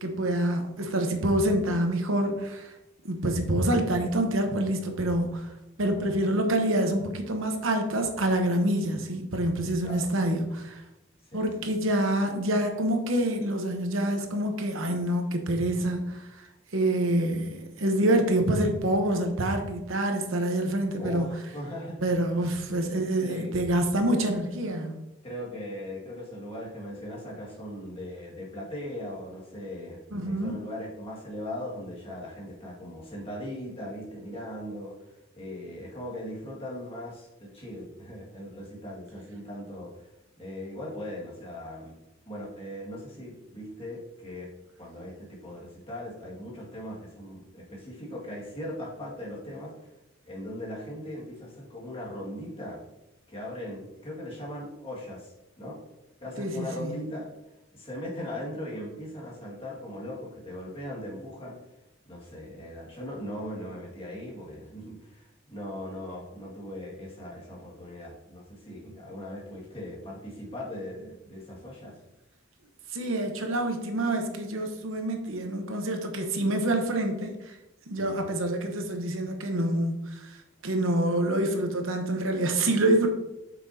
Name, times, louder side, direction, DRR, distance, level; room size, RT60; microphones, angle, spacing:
voice 1, 0.0-2.7 3.0-5.5 5.8-10.8 11.3-16.5 16.7-21.3 22.0-24.9 30.1-30.6 56.4-57.0 72.9-77.6 77.9-80.4 80.6-83.1, right 1 dB, 80° right, 5 dB, 1.0 m, -27 dB
voice 2, 11.2-11.7 17.1-17.2 21.0-22.0 22.4-22.5 23.2-23.5 25.2-30.0 30.3-40.1 40.4-42.0 42.3-44.5 44.8-49.9 50.2-52.8 53.3-55.8 56.2-57.3 57.7-61.6 62.1-72.0 78.0-78.3, left 1 dB, 30° left, -4 dB, 1.9 m, -39 dB
8.3 x 6.0 x 2.8 m, 0.95 s
head